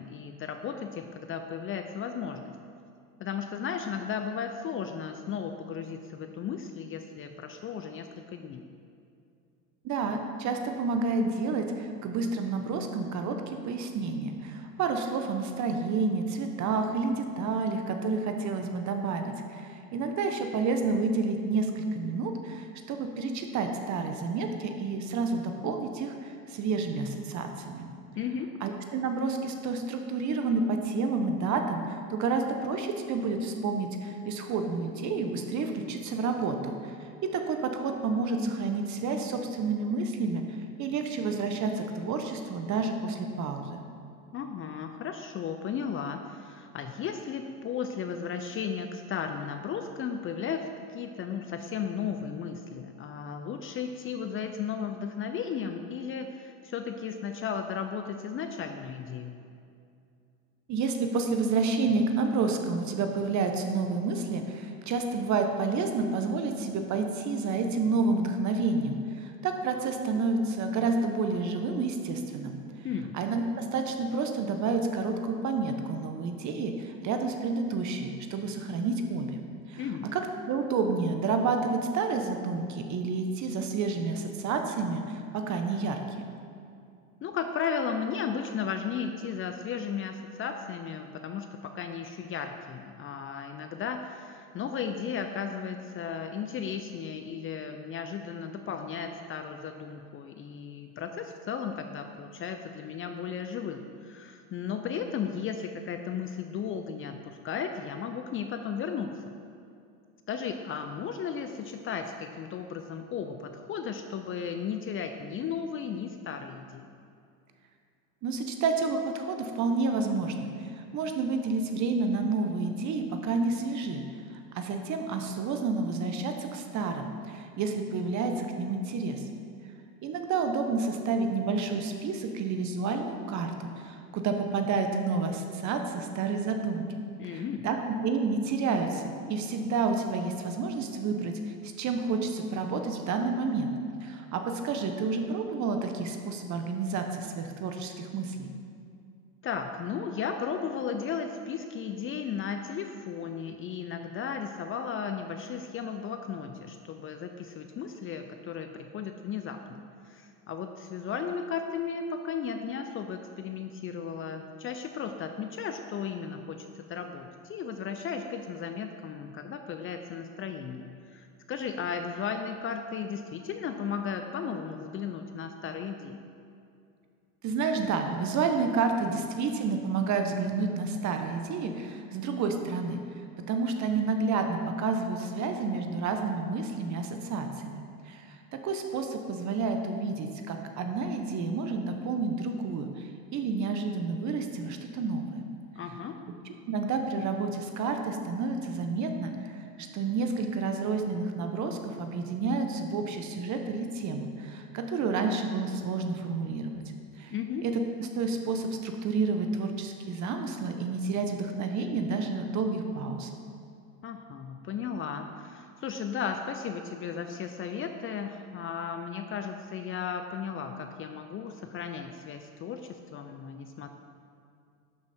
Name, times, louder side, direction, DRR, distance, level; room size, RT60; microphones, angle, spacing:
voice 1, 0.0-2.5 3.2-8.6 28.2-28.5 44.3-59.4 72.8-73.2 79.8-80.1 87.2-109.1 110.3-116.9 137.2-137.7 149.4-159.8 160.1-176.2 195.7-196.2 207.3-207.6 214.0-223.9, left 7 dB, 30° left, 7 dB, 0.6 m, -35 dB
voice 2, 9.8-27.9 28.6-37.0 37.3-43.8 60.7-72.6 73.1-79.4 79.7-79.9 80.1-80.2 80.5-86.0 118.2-124.0 124.3-129.2 130.0-136.8 137.3-141.3 141.6-143.7 144.0-148.5 177.4-183.0 183.5-188.4 188.6-195.4 196.4-199.5 199.8-206.8 207.2-207.3 207.6-207.8 208.2-213.3, right 4 dB, 40° right, 5 dB, 1.2 m, -30 dB
11.5 x 6.1 x 4.4 m, 2.4 s
hypercardioid pair, 85°, 43 cm